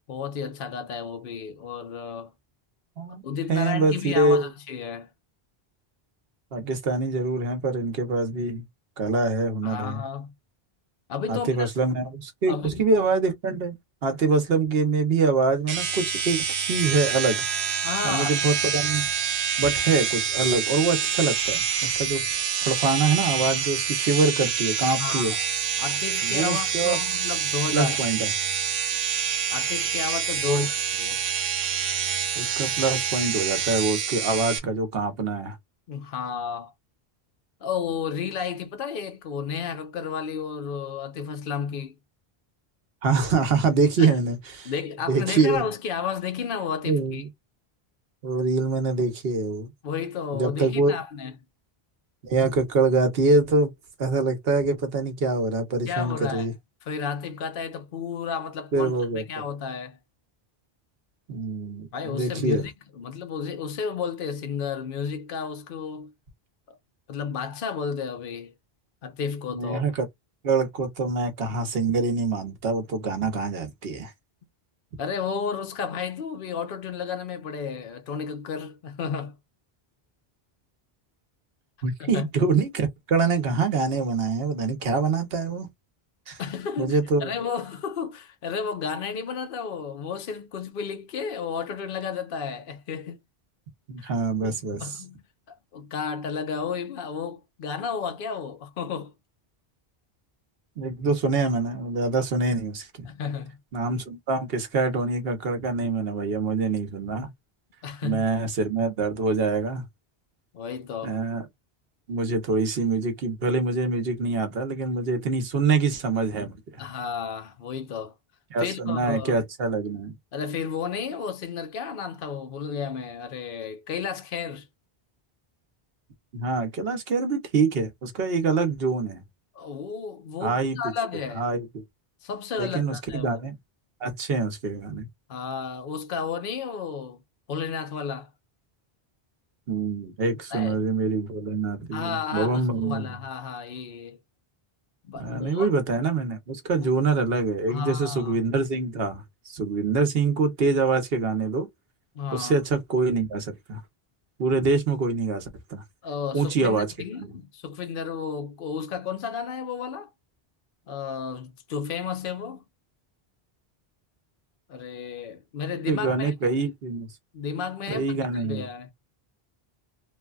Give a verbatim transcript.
बहुत ही अच्छा गाता है वो भी। और अ, उदित हैं नारायण की बस भी ये आवाज अच्छी है। पाकिस्तानी जरूर हैं पर इनके पास भी कला है, हुनर है। हाँ, अभी तो आतिफ अपने। असलम है, उसकी अभी। उसकी भी आवाज़ डिफरेंट है। आतिफ असलम के में भी आवाज़ में ना कुछ एक चीज़ है अलग। अब मुझे हाँ। बहुत पता नहीं, बट है कुछ अलग और वो अच्छा लगता है। उसका जो फड़फड़ाना है ना, आवाज़ जो उसकी शिवर करती है, कांपती है, हाँ, आतिफ की वो आवाज उसका तो मतलब प्लस जोरदार है। पॉइंट है। आतिफ की आवाज तो वो जोरदार है वो। उसका प्लस पॉइंट हो जाता है, वो उसकी आवाज़ का जो कांपना है। हाँ। ओ, वो रील आई थी पता है, एक वो नेहा कक्कर वाली और आतिफ असलम की। हाँ हाँ हाँ, देखी है मैंने। देख, आपने देखी देखा है। ना उसकी आवाज देखी ना वो आतिफ की। वो रील मैंने देखी है वो। वही तो, वो जब तक देखी वो ना आपने। नेहा कक्कड़ गाती है तो ऐसा लगता है कि पता नहीं क्या हो रहा है, क्या परेशान हो कर रहा रही है। है। फिर आतिफ गाता है तो पूरा मतलब फिर वो कॉन्सर्ट में क्या गाता है। होता है। भाई हम्म, उससे देखिए। म्यूजिक मतलब उसे उसे वो बोलते हैं सिंगर म्यूजिक का उसको, मतलब बादशाह बोलते हैं अभी आतिफ को तो। नेहा कक्कड़ को तो मैं कहाँ सिंगर ही नहीं मानता, वो तो गाना कहाँ जाती है। अरे वो और उसका भाई तो अभी ऑटो ट्यून लगाने में पड़े हैं, टोनी कक्कर। टोनी कक्कड़ ने कहाँ गाने बनाए हैं, पता नहीं क्या बनाता है वो। मुझे तो अरे वो अरे वो गाना ही नहीं बनाता वो वो सिर्फ कुछ भी लिख के वो ऑटो ट्यून लगा देता है। हाँ बस बस। काट लगा वो वो गाना हुआ क्या वो। एक दो सुने हैं मैंने, ज्यादा सुने नहीं उसके। नाम सुनता हूँ किसका है, टोनी कक्कड़ का नहीं, मैंने भैया मुझे नहीं सुनना। मैं सिर में दर्द हो जाएगा। वही तो। अ, मुझे थोड़ी सी म्यूजिक की, भले मुझे म्यूजिक नहीं आता लेकिन मुझे इतनी सुनने की समझ है मुझे। हाँ वही तो। क्या फिर सुनना है, क्या अच्छा लगना है। अरे फिर वो नहीं, वो सिंगर क्या नाम था वो भूल गया मैं, अरे कैलाश खेर। हाँ कैलाश खेर भी ठीक है, उसका एक अलग जोन है। वो वो हाई पूरा पिच अलग पे, है। High pitch. सबसे अलग लेकिन गाते उसके हैं वो। गाने अच्छे हैं, उसके गाने। हाँ, उसका वो नहीं वो भोलेनाथ वाला। हम्म, एक सुनो रे मेरी भोलेनाथी, हाँ हाँ, बम बस बम वो वाला, बम। हाँ हाँ ये। ब- हाँ, नहीं वही बहुत। बताया ना मैंने, उसका जोनर अलग है। एक जैसे हाँ सुखविंदर सिंह था, सुखविंदर सिंह को तेज आवाज के गाने दो, उससे हाँ। अच्छा कोई नहीं गा सकता। पूरे देश में कोई नहीं गा सकता अ, ऊंची सुखविंदर आवाज के सिंह। गाने। सुखविंदर वो को- उसका कौन सा गाना है वो वाला, अ, जो फेमस है वो। अरे मेरे उसके दिमाग में गाने कई फेमस, दिमाग में है कई पर गाने निकल हैं। गया है।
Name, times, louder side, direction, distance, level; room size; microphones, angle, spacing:
voice 1, 0.1-2.3 3.2-5.1 9.6-10.3 11.1-11.7 12.5-12.8 17.8-18.4 24.9-25.4 25.8-28.0 29.5-31.2 35.9-36.7 37.6-42.0 44.0-44.2 44.6-47.2 49.8-51.4 55.9-56.5 56.8-60.0 61.9-66.1 67.1-68.5 69.0-69.9 75.0-79.3 82.0-82.3 86.4-93.2 94.0-94.1 94.4-99.1 103.1-103.6 107.8-108.2 110.5-111.2 116.8-118.1 118.6-119.4 120.3-124.7 129.5-131.6 132.2-133.4 135.3-137.2 137.5-138.3 140.5-140.8 141.9-144.2 145.0-145.7 146.8-146.9 147.7-148.4 152.1-152.5 156.0-160.1 160.9-162.6 164.7-166.6 167.3-168.1 168.3-168.9, left 6 dB, 60° left, 0.8 m, -32 dB
voice 2, 3.5-4.5 6.5-8.6 9.0-10.0 11.3-13.8 14.0-17.4 18.0-19.1 19.6-22.4 22.6-25.3 26.2-27.0 27.7-28.3 30.5-30.7 32.4-35.6 43.0-44.7 45.1-45.6 46.8-47.3 48.2-49.7 50.3-51.0 52.2-53.7 54.0-56.5 58.7-59.2 61.3-62.6 69.5-70.1 70.4-74.1 81.8-85.7 86.3-86.4 86.8-87.3 93.9-95.0 100.8-103.1 103.7-107.3 108.0-109.9 111.0-111.5 112.1-116.5 118.5-120.1 126.3-129.2 130.4-130.8 131.4-131.7 132.6-133.5 134.0-135.1 139.7-143.2 145.2-151.7 152.3-153.8 154.4-155.8 156.3-156.9 165.9-167.1 167.9-168.7, right 3 dB, 70° right, 1.1 m, -25 dB
sound 1, 15.7-34.6, right 7 dB, 85° right, 1.0 m, -27 dB
3.2 x 2.2 x 2.2 m
omnidirectional pair, 1.0 m